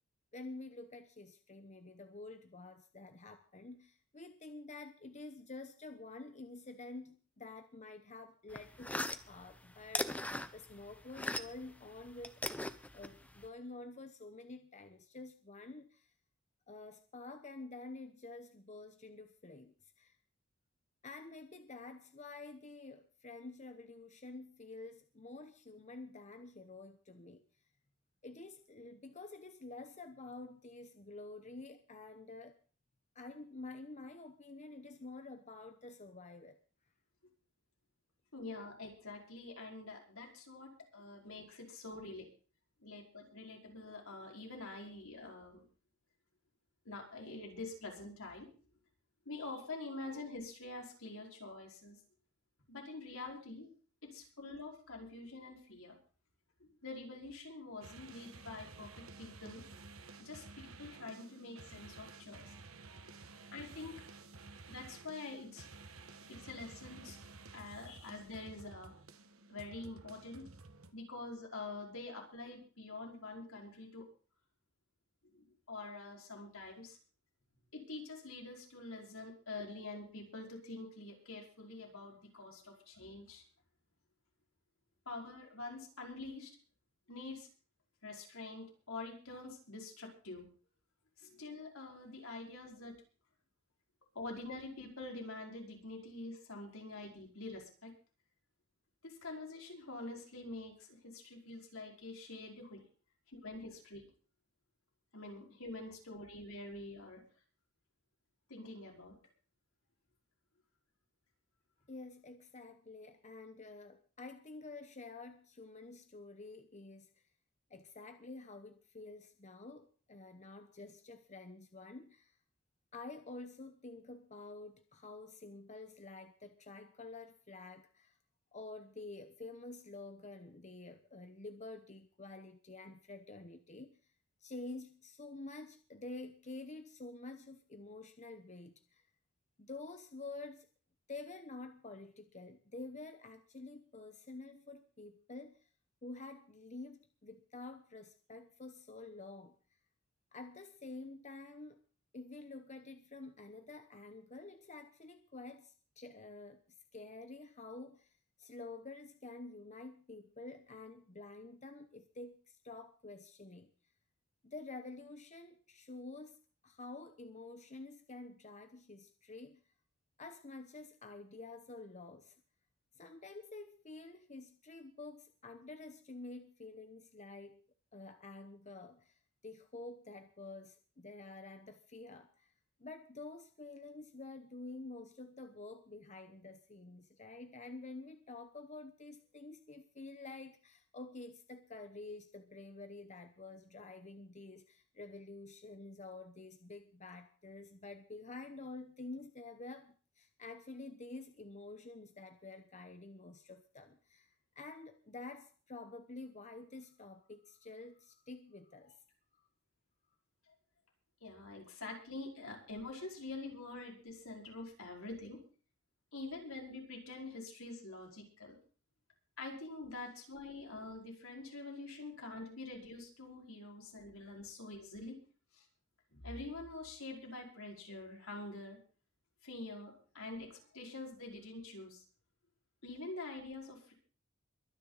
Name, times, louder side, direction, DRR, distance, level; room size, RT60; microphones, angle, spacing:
voice 1, 0.3-12.4 12.9-16.1 16.7-20.2 21.0-27.4 28.2-32.6 33.1-36.6 111.9-117.1 117.7-122.3 122.9-128.2 128.5-134.0 134.4-139.0 139.6-140.7 141.1-145.6 146.0-149.6 150.3-151.8 152.1-156.6 156.9-158.1 158.4-163.7 164.4-166.4 166.6-169.6 170.2-172.4 173.0-177.6 177.9-182.5 182.8-208.9 209.3-209.5, left 3 dB, 35° left, 8 dB, 0.9 m, -49 dB
sound 1, 8.5-11.7 12.0-13.5, left 1 dB, 5° left, 0.8 m, -39 dB
voice 2, 38.3-42.3 42.8-45.6 46.8-48.5 49.2-52.0 52.7-53.7 54.0-56.0 56.6-58.9 59.2-59.6 60.2-62.5 63.5-63.9 64.7-65.7 66.3-67.2 67.5-68.9 69.5-70.5 70.9-74.1 75.3-77.0 77.7-83.4 85.1-86.5 87.1-87.5 88.0-90.5 91.2-93.0 94.1-97.9 99.0-102.8 103.4-104.0 105.1-107.2 108.5-109.1 210.5-210.6 211.2-215.4 216.1-218.6 219.4-225.2 225.5-225.6 226.1-228.8 229.4-232.0 232.8-233.9, left 2 dB, 80° left, 0 dB, 4.9 m, -46 dB
sound 2, 57.8-70.9, right 3 dB, 85° right, 1.4 m, -54 dB
22.5 x 10.0 x 4.1 m, 0.39 s
head